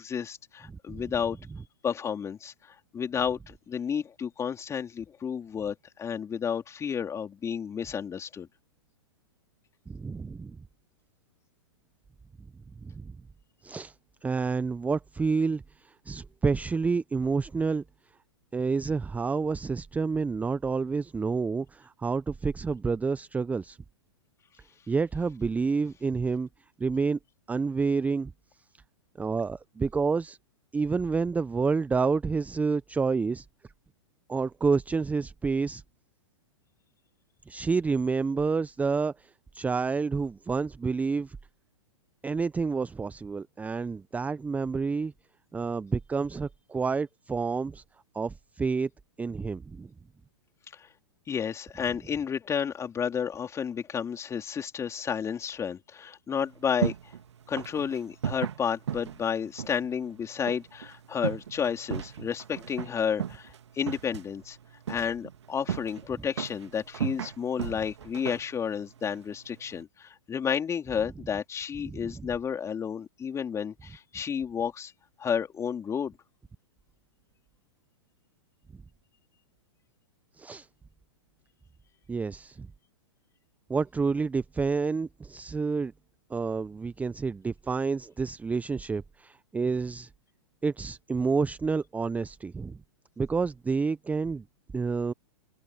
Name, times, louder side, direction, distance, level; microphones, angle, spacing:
voice 1, 0.0-1.4 1.8-8.5 50.7-50.9 51.3-57.1 57.5-64.6 64.9-74.9 75.2-76.2, left 7 dB, 20° left, 3.7 m, -31 dB
voice 2, 0.7-1.0 9.9-10.6 12.8-13.2 13.6-13.9 14.2-17.8 18.5-23.8 24.9-26.5 26.8-27.2 27.5-28.3 29.2-30.4 30.7-33.5 34.3-35.8 37.5-41.4 42.2-45.1 45.5-47.8 48.1-48.9 49.2-49.9 71.9-72.2 80.4-80.7 82.1-82.7 83.7-85.9 86.3-90.1 90.6-92.8 93.2-94.4 94.7-95.1, right 4 dB, 10° right, 0.7 m, -29 dB
sound 1, 56.4-69.8, right 9 dB, 70° right, 2.2 m, -37 dB
figure-of-eight pair, 105°, 15 cm